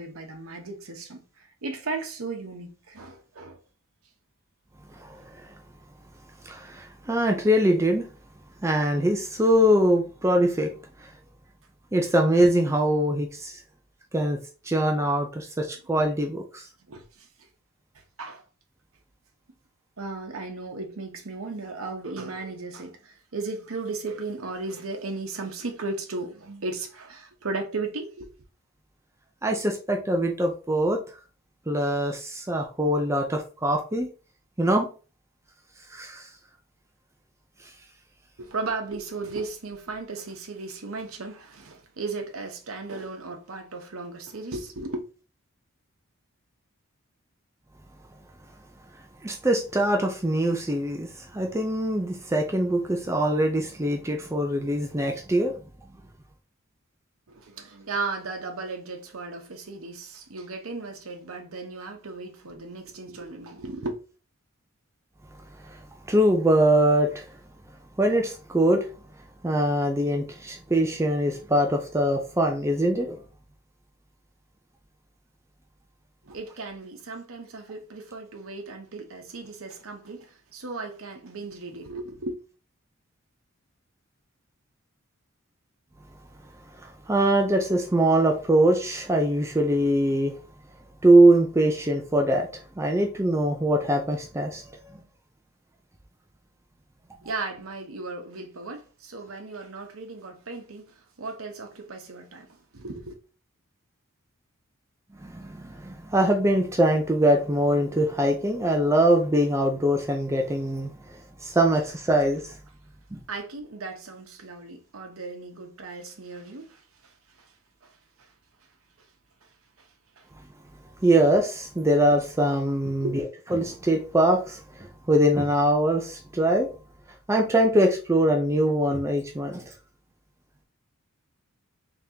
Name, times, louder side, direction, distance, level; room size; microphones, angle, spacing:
voice 1, 0.0-3.6 16.9-17.5 18.2-18.4 20.0-28.3 38.4-45.0 57.3-63.9 76.2-82.3 97.2-102.5 102.7-103.1 113.3-117.5 117.8-117.9 119.8-119.9 120.2-120.3 123.0-123.3, right 3 dB, 75° right, 0.9 m, -36 dB
voice 2, 6.4-8.0 8.6-10.7 11.9-13.6 14.1-14.4 14.6-16.7 29.4-31.0 31.7-34.1 34.6-34.9 35.9-36.3 49.2-55.6 65.7-65.8 66.1-67.2 68.0-68.9 69.4-73.2 86.8-90.4 91.0-92.5 92.8-94.6 105.2-110.9 111.4-112.6 113.1-113.2 121.0-123.1 123.5-126.7 127.3-129.6, right 1 dB, 15° right, 0.5 m, -22 dB
3.9 x 3.6 x 2.8 m
head